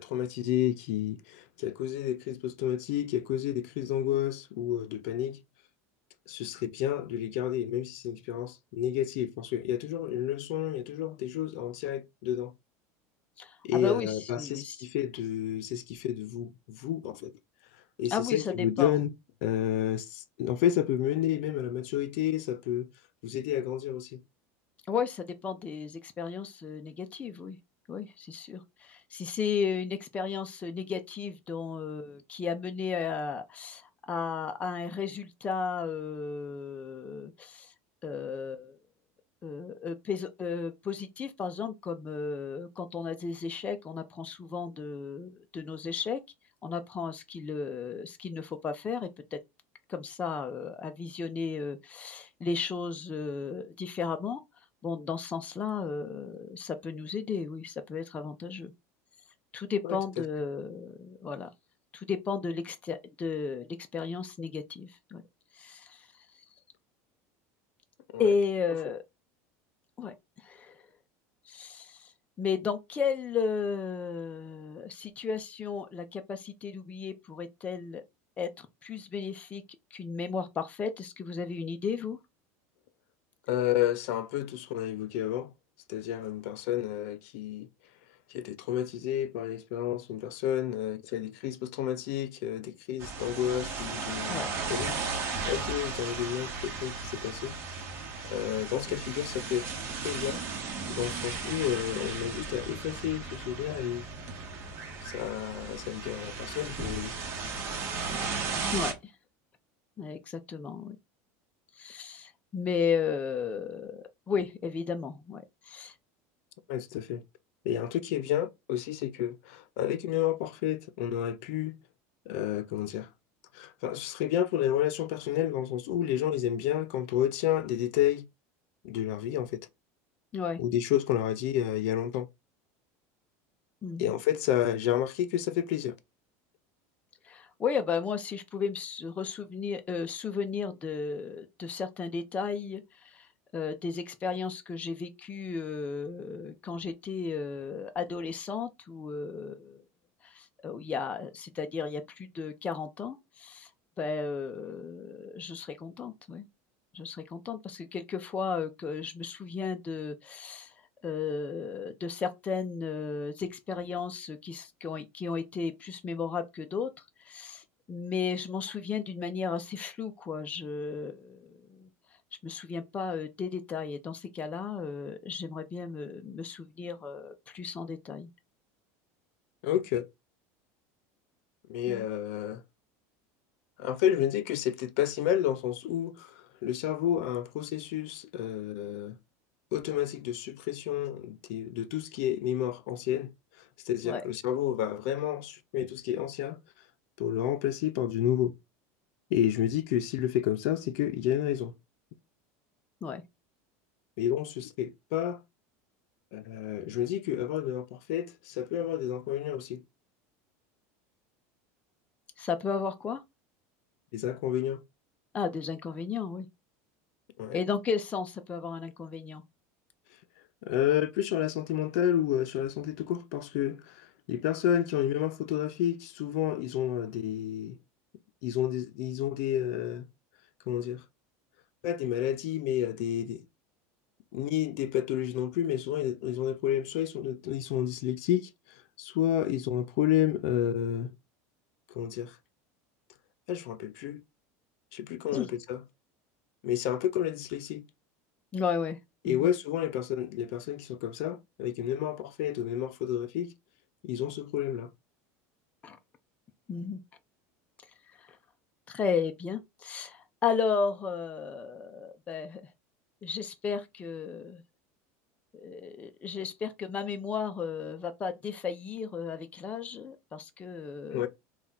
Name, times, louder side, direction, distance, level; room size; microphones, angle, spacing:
voice 1, 0.0-5.4 6.3-12.5 13.6-17.3 18.0-19.1 19.4-22.9 23.2-24.2 59.8-60.0 68.1-68.3 83.5-85.5 85.9-87.7 88.3-95.0 95.5-97.6 98.2-99.6 100.0-100.4 100.9-104.0 105.0-107.1 116.7-117.2 117.6-121.7 122.3-123.1 123.5-128.3 128.8-129.6 130.6-132.3 134.0-135.9 179.6-180.1 181.7-182.6 183.8-189.2 189.7-193.3 193.8-196.6 197.2-198.5 199.3-201.7 204.2-205.4 206.3-209.8 214.1-214.8 217.4-217.6 220.6-227.8 228.4-230.0 230.7-231.0 231.8-233.4 234.3-241.1 241.9-242.4 243.5-244.2 244.9-245.8 246.6-247.8 249.2-253.5 254.0-254.9 271.1-271.3, left 11 dB, 65° left, 0.5 m, -30 dB
voice 2, 13.4-14.8 18.1-19.0 24.9-27.6 27.9-37.7 38.0-38.8 39.4-46.2 46.6-49.4 49.9-54.4 54.8-58.7 59.5-61.5 61.9-65.2 65.5-66.1 66.3-66.4 68.2-69.0 70.0-70.8 71.4-78.0 78.4-79.6 79.9-82.2 94.3-94.6 98.9-99.0 108.7-109.1 110.0-111.0 111.7-115.9 130.3-130.6 133.8-134.1 137.2-143.3 143.5-149.8 150.2-153.7 154.0-156.4 156.9-160.7 161.0-171.9 172.4-178.3 181.9-182.1 194.0-194.2 203.0-203.2 212.4-213.2 215.3-216.5 217.5-219.4 245.3-245.5 248.5-249.0 249.2-249.5 255.8-256.0 256.7-257.0 258.2-258.4 258.9-262.6 263.2-264.6 265.5-271.3, left 6 dB, 15° left, 0.5 m, -34 dB
sound 1, 93.0-108.9, right 4 dB, 30° right, 1.1 m, -36 dB
4.0 x 2.4 x 4.2 m
supercardioid pair, 165°, 8 cm